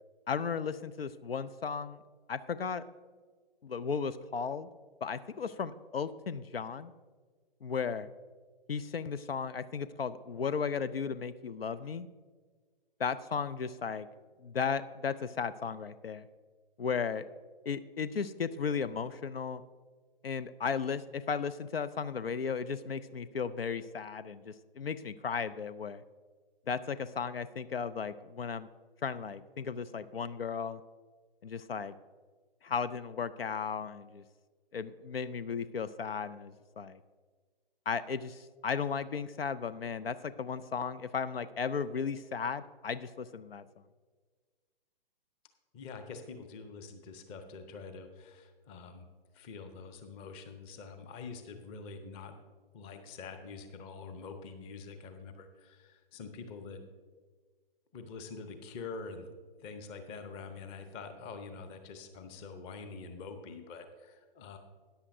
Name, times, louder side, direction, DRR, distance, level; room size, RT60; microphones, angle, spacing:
voice 1, 0.3-2.0 2.3-2.9 3.6-4.7 5.0-6.9 7.6-8.1 8.7-12.1 13.0-14.1 14.4-16.3 16.8-17.3 17.7-19.6 20.2-26.0 26.7-28.7 29.0-30.8 31.4-31.9 32.6-34.2 34.7-37.0 37.9-43.6, left 6 dB, 80° left, 16 dB, 0.5 m, -35 dB
voice 2, 45.7-49.1 49.3-52.3 52.7-56.8 57.9-59.3 59.6-64.6, left 4 dB, 20° left, 8 dB, 0.7 m, -45 dB
14.0 x 10.0 x 2.6 m, 1.5 s
figure-of-eight pair, 130°, 29 cm